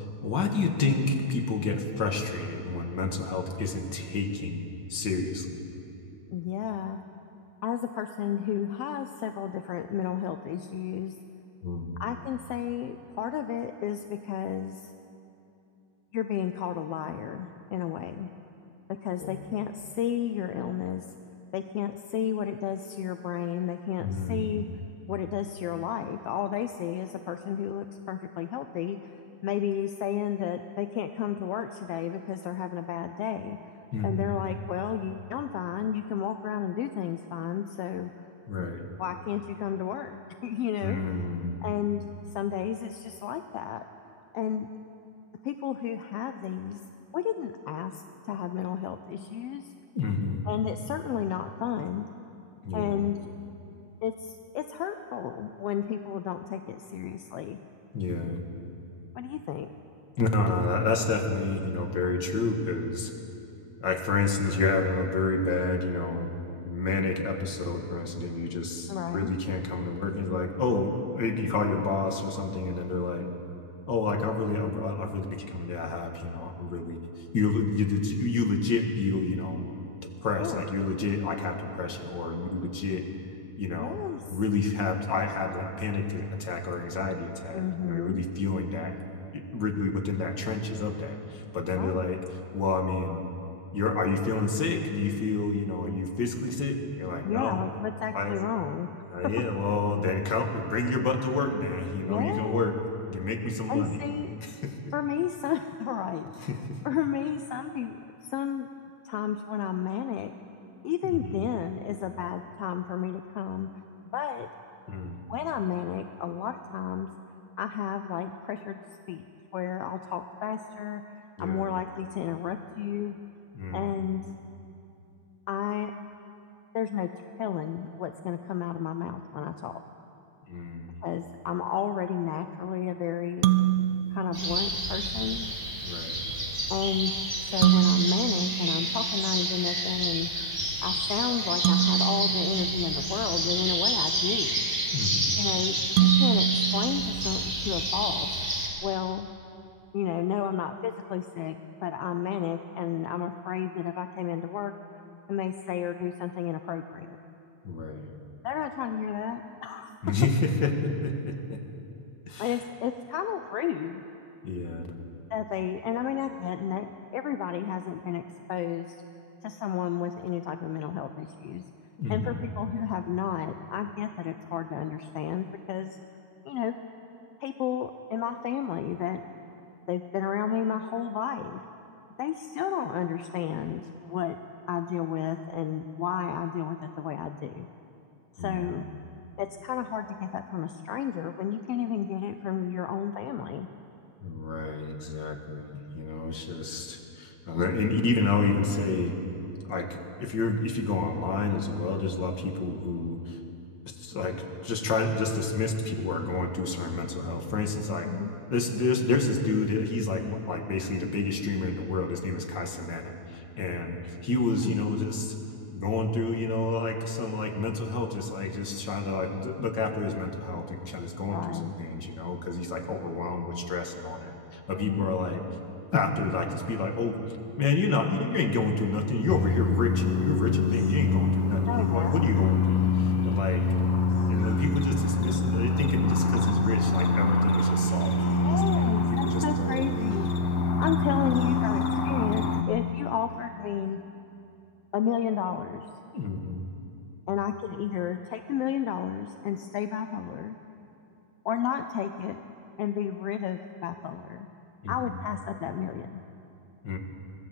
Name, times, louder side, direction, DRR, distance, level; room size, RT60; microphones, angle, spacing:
voice 1, 0.2-5.6 11.6-12.0 19.2-19.4 24.0-24.6 33.9-34.4 38.5-38.9 40.8-41.6 50.0-50.4 52.6-53.0 57.9-58.4 60.2-63.1 63.8-66.3 66.6-73.3 73.9-77.1 77.3-79.7 80.2-83.1 83.6-84.0 84.3-89.0 89.3-92.2 92.5-93.3 93.7-97.6 98.1-98.4 99.1-102.8 103.1-104.0 104.4-104.9 106.4-106.8 111.0-111.4 114.9-115.2 121.4-121.7 123.5-124.0 130.5-131.0 135.8-136.2 144.9-145.4 157.6-158.2 160.0-161.6 162.3-162.6 164.4-165.0 172.0-172.4 188.4-188.9 194.2-199.2 199.6-203.4 203.9-208.1 208.5-215.3 215.7-225.4 225.9-227.2 227.6-233.6 234.3-238.8 239.1-239.9 246.1-246.7 254.8-255.2 256.8-257.0, left 4 dB, 45° left, 4 dB, 2.0 m, -29 dB
voice 2, 6.3-7.0 7.6-11.1 12.0-14.9 16.1-18.3 19.0-21.0 21.5-24.6 25.1-33.6 34.0-38.1 38.6-38.7 39.0-40.2 40.4-41.0 41.6-42.1 42.3-43.8 44.3-44.7 45.4-46.8 47.1-49.6 50.5-52.1 52.7-53.2 54.0-57.6 59.1-59.7 68.9-69.3 80.4-80.6 83.8-84.2 87.5-88.2 91.7-92.0 97.2-98.9 102.0-102.6 103.7-104.3 104.9-106.6 106.8-108.0 108.2-108.7 109.0-110.3 110.8-113.7 114.1-114.5 115.3-117.1 117.6-118.8 119.1-119.2 119.5-121.0 121.4-123.1 123.7-124.2 125.5-125.9 126.7-129.8 131.0-133.5 134.1-135.5 136.7-137.1 137.5-140.3 140.8-144.6 145.4-148.3 148.8-149.3 149.9-151.6 151.8-154.7 155.3-157.2 158.4-159.9 162.4-164.0 165.3-168.2 168.5-168.9 169.4-171.6 172.1-176.0 176.4-176.7 177.4-179.2 179.9-181.6 182.2-184.4 184.7-187.7 188.4-188.8 189.4-193.7 208.0-208.3 214.6-214.7 221.3-221.8 224.7-225.1 231.7-232.4 238.4-240.3 240.8-244.0 244.9-245.9 247.3-250.6 251.4-252.4 252.8-254.5 254.9-256.2, left 10 dB, 75° left, 8 dB, 1.4 m, -32 dB
sound 1, 133.4-135.1 137.6-139.6 141.6-143.8 146.0-148.0, right 14 dB, 80° right, 1.9 m, -26 dB
sound 2, 134.3-148.7, right 1 dB, 10° right, 4.2 m, -29 dB
sound 3, 229.3-242.6, left 3 dB, 60° left, 2.3 m, -25 dB
25.0 x 18.5 x 7.6 m, 2.7 s
omnidirectional pair, 3.4 m